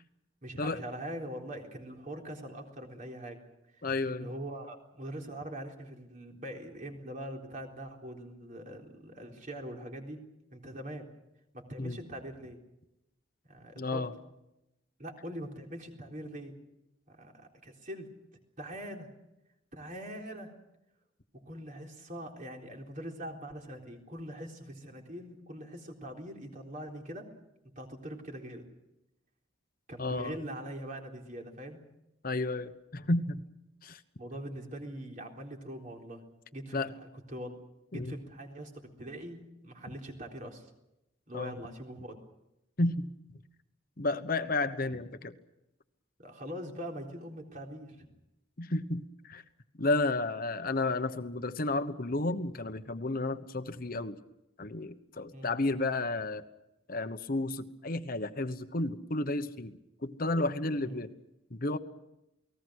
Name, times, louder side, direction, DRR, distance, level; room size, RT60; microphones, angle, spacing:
voice 1, 0.4-3.4 3.8-3.9 4.2-10.2 10.5-11.1 11.5-12.6 13.5-14.1 15.0-16.6 17.1-18.2 18.6-19.1 19.7-20.5 21.5-27.3 27.8-28.7 29.9-31.8 34.2-36.2 36.5-37.6 37.9-38.7 39.0-40.7 41.3-42.2 46.2-48.1 55.3-55.6 60.8-61.0, right 1 dB, 40° right, 1 dB, 3.9 m, -42 dB
voice 2, 3.8-4.3 11.8-12.0 13.8-14.1 30.0-30.4 32.2-33.4 33.8-34.0 36.7-36.9 37.9-38.1 41.3-41.5 42.8-43.1 44.0-45.3 48.6-49.4 49.8-54.2 54.6-56.4 56.9-61.1 61.5-61.8, left 2 dB, 50° left, 9 dB, 1.1 m, -32 dB
29.0 x 19.5 x 6.4 m, 0.88 s
head